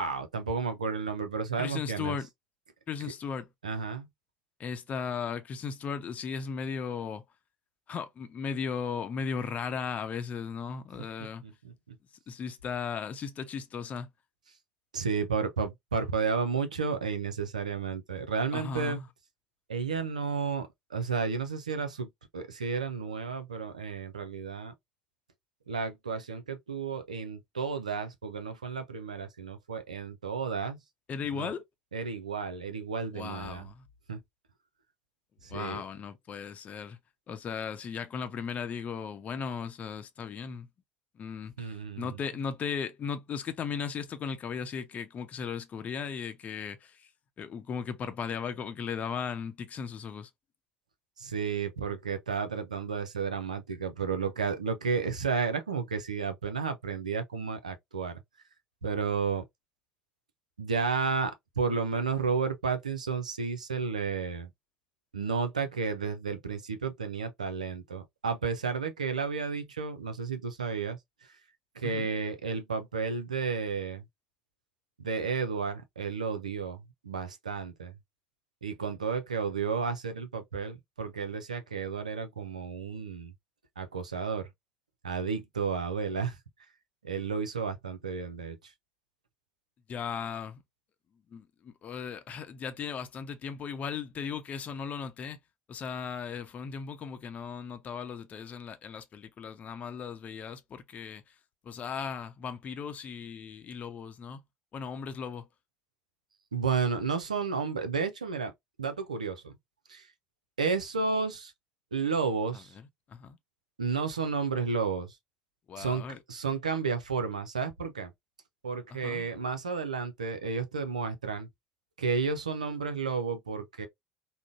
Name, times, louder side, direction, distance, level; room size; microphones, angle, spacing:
voice 1, 0.0-2.2 3.6-4.1 11.0-12.0 14.9-19.0 19.7-22.1 22.3-24.7 25.7-30.8 31.3-31.5 31.9-33.7 34.1-34.2 35.4-35.8 41.6-42.2 51.2-58.2 58.8-59.4 60.6-64.5 65.1-71.0 71.8-74.0 75.0-77.9 78.6-83.3 83.8-84.5 85.0-86.4 87.0-88.6 106.5-108.5 108.8-109.6 109.9-110.1 110.6-111.5 111.9-112.7 113.8-115.2 115.8-116.0 116.3-118.1 118.6-121.5 122.0-123.9, right 5 dB, 85° right, 0.5 m, -32 dB
voice 2, 1.6-2.3 2.9-3.5 4.6-7.2 7.9-11.4 12.3-14.1 18.5-19.1 31.1-31.6 33.1-33.9 35.5-37.0 37.3-40.7 41.1-47.1 47.4-50.3 71.8-72.1 89.9-90.6 91.3-95.4 95.7-101.2 101.6-104.4 104.7-105.5 113.1-113.4 115.7-116.2 119.0-119.3, left 6 dB, 40° left, 0.7 m, -36 dB
3.7 x 2.1 x 2.5 m
figure-of-eight pair, 65°, 4 cm